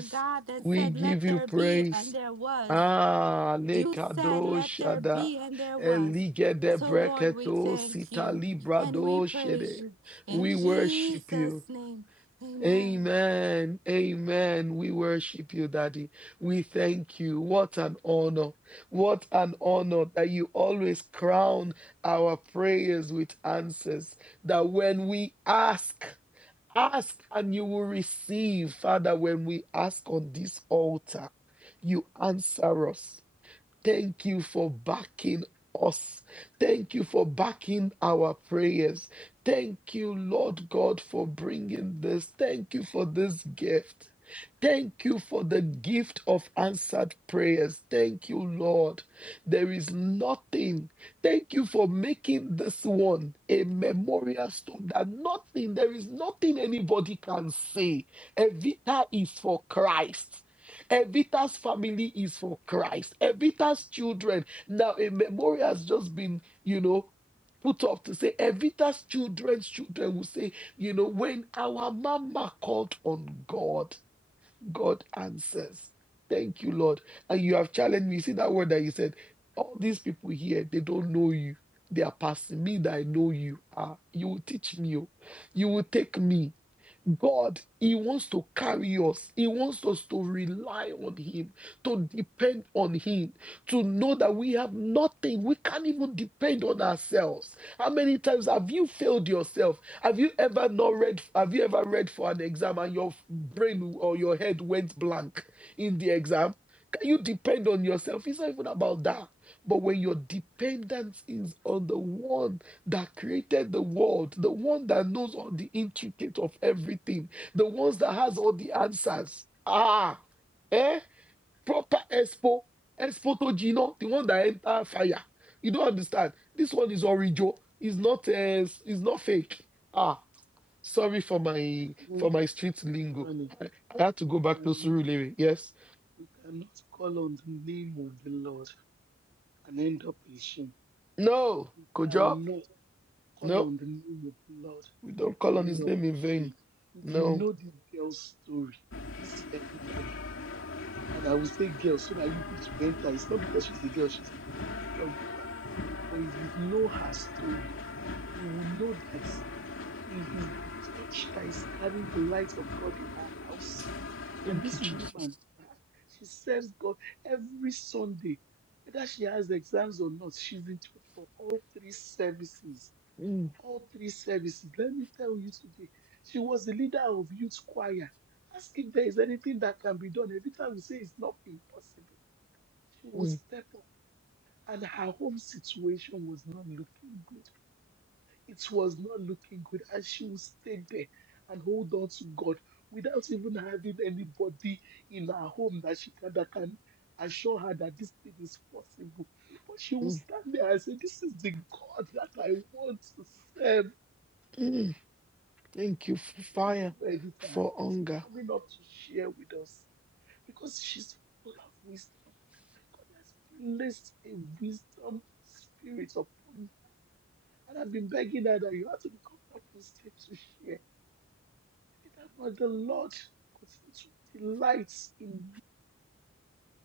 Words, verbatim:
God that we said, give you praise. And there was. Ah, Nekado Shada, Eligede Breketo, Sita Librado Shede. We worship you. Name. Amen. Amen. We worship you, Daddy. We thank you. What an honor. What an honor that you always crown our prayers with answers. That when we ask, ask and you will receive. Father, when we ask on this altar, you answer us. Thank you for backing us. Thank you for backing our prayers. Thank you, Lord God, for bringing this. Thank you for this gift. Thank you for the gift of answered prayers. Thank you, Lord. There is nothing. Thank you for making this one a memorial stone that nothing, there is nothing anybody can say. Evita is for Christ. Evita's family is for Christ. Evita's children. Now, a memorial has just been, you know, put up to say, Evita's children's children will say, you know, when our mama called on God, God answers. Thank you, Lord. And you have challenged me. See that word that you said, all these people here, they don't know you. They are passing me that I know you. Ah, you will teach me. You will take me. God, he wants to carry us. He wants us to rely on him, to depend on him, to know that we have nothing. We can't even depend on ourselves. How many times have you failed yourself? Have you ever not read, have you ever read for an exam and your brain or your head went blank in the exam? Can you depend on yourself? It's not even about that. But when your dependence is on the one that created the world, the one that knows all the intricate of everything, the ones that has all the answers. Ah, eh? Proper Expo, Expo to Gino, the one that enter fire. You don't understand. This one is original. It's not, uh, it's not fake. Ah, sorry for my for my street lingo. I, I had to go back to Surulere. Yes. You cannot call on the name of the Lord and end up in shame. No, Kojo. No. Call no. on the name of the Lord. We don't call on his name in vain. No. You know the girl's story. This is everybody. And I will say girl so that you could enter. It's not because she's a girl, she's a girl. But if you know her story, you will know that it is the church that is carrying the light of God in her house. And this woman, she serves God every Sunday. Whether she has exams or not, she's in church for all three services. Mm. All three services. Let me tell you today, she was the leader of youth choir. Ask if there is anything that can be done. Every time we say it's not impossible, she will mm. step up. And her home situation was not looking good. It was not looking good. And she will stay there and hold on to God without even having anybody in her home that she can, that can assure her that this thing is possible. But she will mm. stand there and say, this is the God that I want to serve. Mm. Thank you for fire, for hunger. Coming up to share with us because she's full of wisdom. God has placed a wisdom spirit upon her. And I've been begging her that you have to come up on stage to share. That the Lord continue to delight in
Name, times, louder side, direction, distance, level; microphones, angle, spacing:
voice 1, 0.0-2.8 3.7-6.1 6.8-8.4 8.8-12.1 12.4-13.1, right 4 dB, 80° right, 1.0 m, -34 dB
voice 2, 0.6-2.0 2.7-5.3 5.8-9.8 10.1-11.6 12.6-26.1 26.7-31.3 31.6-33.2 33.4-33.6 33.8-35.5 35.7-43.9 44.3-60.2 60.6-66.4 66.7-67.1 67.6-73.9 74.6-75.8 76.3-79.3 79.6-81.6 81.9-86.5 87.1-106.5 106.9-109.3 109.6-120.2 120.7-121.1 121.7-122.6 123.0-125.2 125.6-129.6 129.9-130.2 130.8-131.9 132.2-133.3 133.6-135.7 141.2-141.7 141.9-142.4 143.4-143.7 145.0-146.5 147.0-147.4 164.4-165.3 173.2-173.5 183.1-183.4 200.0-200.2 204.6-204.9 205.7-206.9 207.5-208.2, right 1 dB, 5° right, 0.6 m, -28 dB
voice 3, 133.1-133.5 134.5-134.9 136.4-136.7 137.0-138.7 139.6-140.7 142.0-142.6 143.4-144.8 145.5-145.9 146.4-146.5 146.9-148.8 149.2-150.1 151.1-154.4 154.9-155.5 156.1-157.7 158.4-159.4 160.1-160.6 160.9-163.9 164.4-165.3 165.6-165.7 166.3-168.4 168.9-170.8 171.2-172.8 173.6-175.5 175.8-175.9 176.3-178.1 178.5-181.6 183.0-183.6 184.7-187.4 188.6-191.1 191.5-192.6 192.9-196.8 197.2-199.2 199.7-203.0 203.6-203.9 206.7-206.8 207.0-207.6 208.2-209.7 210.6-211.1 211.5-212.0 213.5-214.0 214.2-215.2 215.8-216.2 216.5-216.7 217.7-219.2 219.5-219.8 220.3-220.8 222.2-223.3 223.9-224.0 224.3-225.6, right 5 dB, 50° right, 0.5 m, -34 dB
sound 1, 148.9-165.1, left 3 dB, 80° left, 2.9 m, -39 dB
head